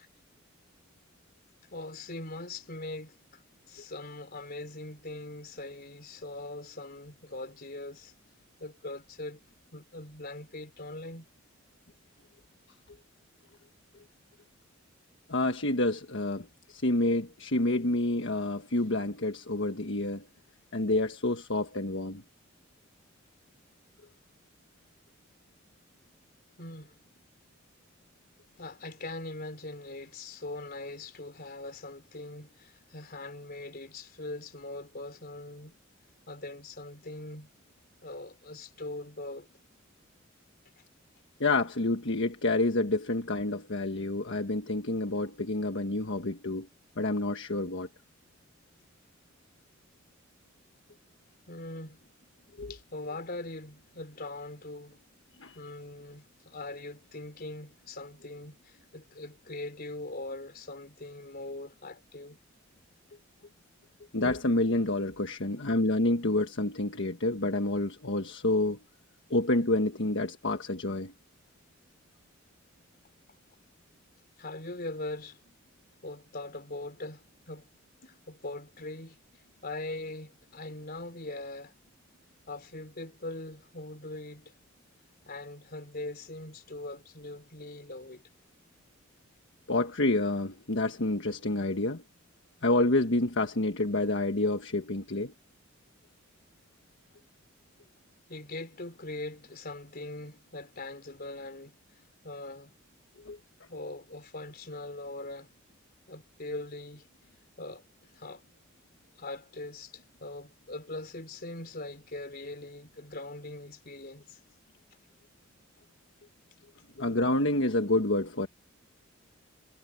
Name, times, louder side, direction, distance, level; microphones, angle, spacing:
voice 1, 1.7-8.1 8.6-9.4 9.7-11.3 26.6-27.0 28.6-35.7 36.3-37.5 38.0-39.5 40.8-40.9 51.5-52.0 52.7-55.0 55.5-62.4 74.4-75.4 76.0-77.7 78.0-79.2 79.6-81.7 82.5-84.5 85.3-88.2 98.3-101.7 102.2-102.7 103.7-105.5 106.1-107.1 107.6-107.9 108.1-108.4 109.2-114.4, left 2 dB, 50° left, 3.7 m, -41 dB
voice 2, 15.3-20.2 20.7-22.2 41.4-46.7 47.0-47.9 52.6-52.7 55.4-55.6 64.1-68.8 69.3-71.1 89.7-92.0 92.6-95.3 103.2-103.4 117.0-118.5, left 2 dB, 65° left, 1.5 m, -28 dB
head